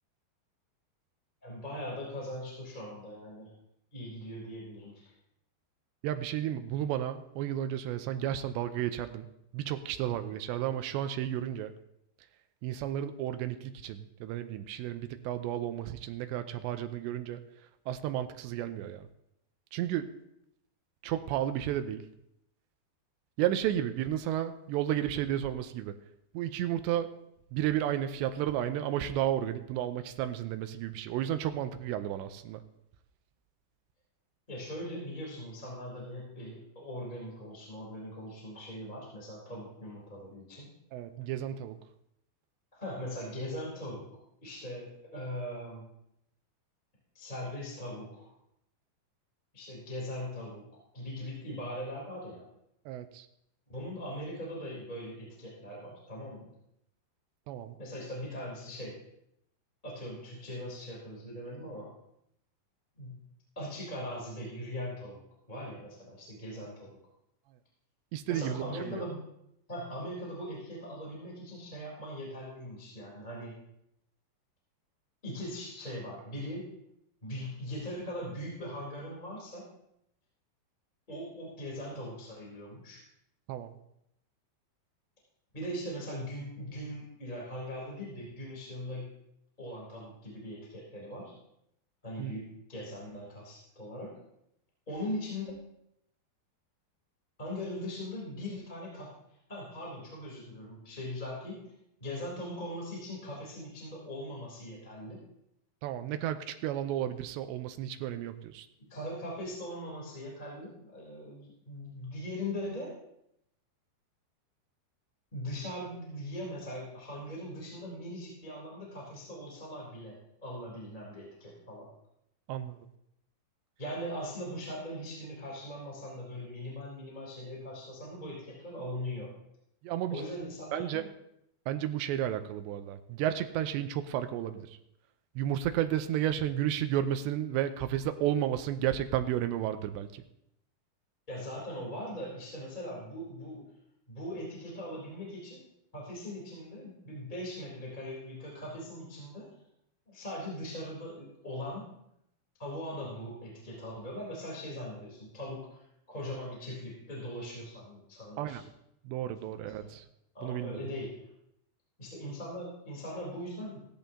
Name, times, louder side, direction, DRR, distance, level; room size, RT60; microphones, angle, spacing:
voice 1, 1.4-3.5 3.9-5.0 34.5-40.7 42.7-44.1 44.4-45.9 47.1-48.3 49.5-50.6 50.9-52.4 53.7-56.5 57.8-59.0 59.8-61.9 63.0-63.2 63.5-65.2 65.5-67.0 68.3-69.2 69.7-73.6 75.2-76.6 77.2-79.6 81.1-83.0 85.5-89.1 89.6-91.3 92.0-94.1 94.9-95.6 97.4-99.1 99.5-101.6 102.0-105.2 108.8-112.9 115.3-120.2 120.4-121.9 123.8-129.3 130.1-131.1 141.3-143.6 144.1-145.6 145.9-149.5 150.1-151.9 152.6-158.6 159.5-159.9 160.3-161.3 162.0-163.8, equal, 10° left, -4 dB, 3.0 m, -40 dB
voice 2, 6.0-9.3 9.5-11.7 12.6-17.4 17.9-19.1 19.7-20.1 21.0-22.0 23.4-26.0 26.3-27.2 27.5-32.6 40.9-41.8 52.9-53.3 57.5-57.8 68.1-69.1 83.5-83.8 92.2-92.4 105.8-108.7 122.5-122.8 129.8-130.2 130.7-131.1 131.7-134.8 135.4-140.2 158.4-158.7 159.0-160.1 160.4-160.8, right 11 dB, 85° right, 9 dB, 2.9 m, -32 dB
16.5 x 13.5 x 2.8 m, 0.78 s
omnidirectional pair, 5.1 m